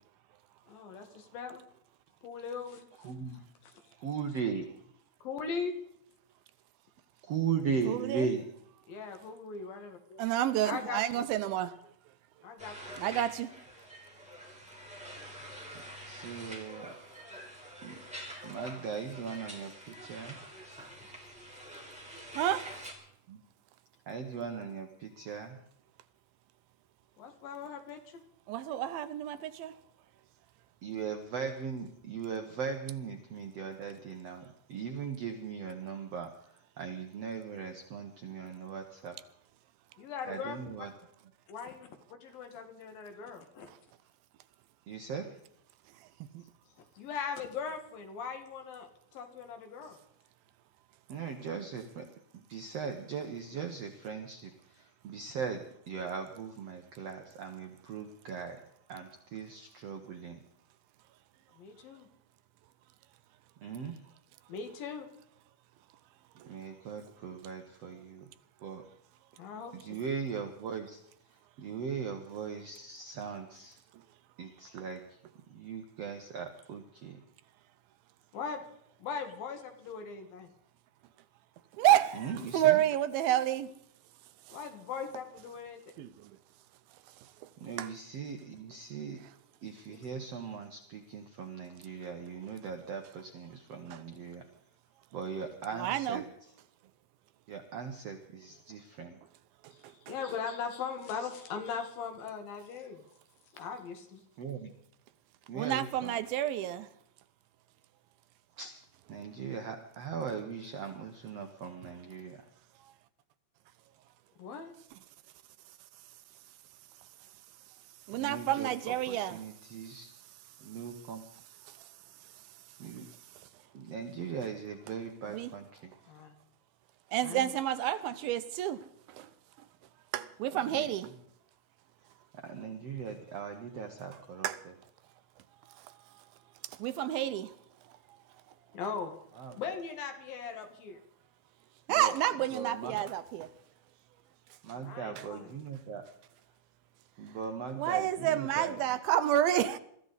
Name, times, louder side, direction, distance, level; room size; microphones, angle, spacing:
voice 1, 0.7-1.7 2.2-2.9 5.2-5.8 8.9-10.2 10.6-11.0 12.4-12.8 27.2-28.2 40.0-40.6 41.5-43.7 47.0-50.0 61.6-62.1 64.5-65.1 69.4-69.9 78.3-78.6 79.0-80.5 84.5-85.8 89.9-90.0 100.1-103.0 103.5-104.2 114.4-114.7 126.1-126.3 127.2-127.5 138.7-139.1 139.6-141.0 144.7-145.5, left 6 dB, 75° left, 3.6 m, -39 dB
voice 2, 3.0-3.4 4.0-4.7 7.2-8.4 16.0-16.9 17.8-18.0 18.4-20.4 23.3-23.4 24.1-25.6 30.8-39.2 40.2-40.9 44.9-45.4 51.1-52.1 52.3-58.6 58.9-60.4 63.6-64.1 66.4-68.3 68.6-68.8 69.7-71.0 71.3-73.7 74.4-75.2 75.5-77.2 82.1-82.8 87.6-89.2 89.6-94.5 95.1-96.5 97.5-99.2 104.4-104.7 105.5-106.2 108.6-108.7 109.1-112.4 118.1-120.1 120.6-121.2 122.8-123.1 123.7-125.9 130.5-131.1 132.3-134.7 139.3-139.6 141.9-142.2 142.5-143.0 144.6-146.1 147.2-149.0, right 6 dB, 60° right, 1.8 m, -39 dB
voice 3, 7.9-8.3 10.2-11.8 13.0-13.5 22.4-22.7 28.5-29.7 46.3-46.4 66.4-66.5 81.8-82.2 82.5-83.7 86.0-86.3 87.8-87.9 95.8-96.2 105.5-106.9 118.1-119.4 125.3-125.5 127.1-129.3 130.1-131.1 134.4-134.6 136.8-137.5 141.9-143.5 147.8-149.8, right 12 dB, 80° right, 2.5 m, -29 dB
sound 1, 12.6-22.9, equal, ahead, 3.6 m, -46 dB
23.5 x 14.0 x 4.1 m
omnidirectional pair, 4.2 m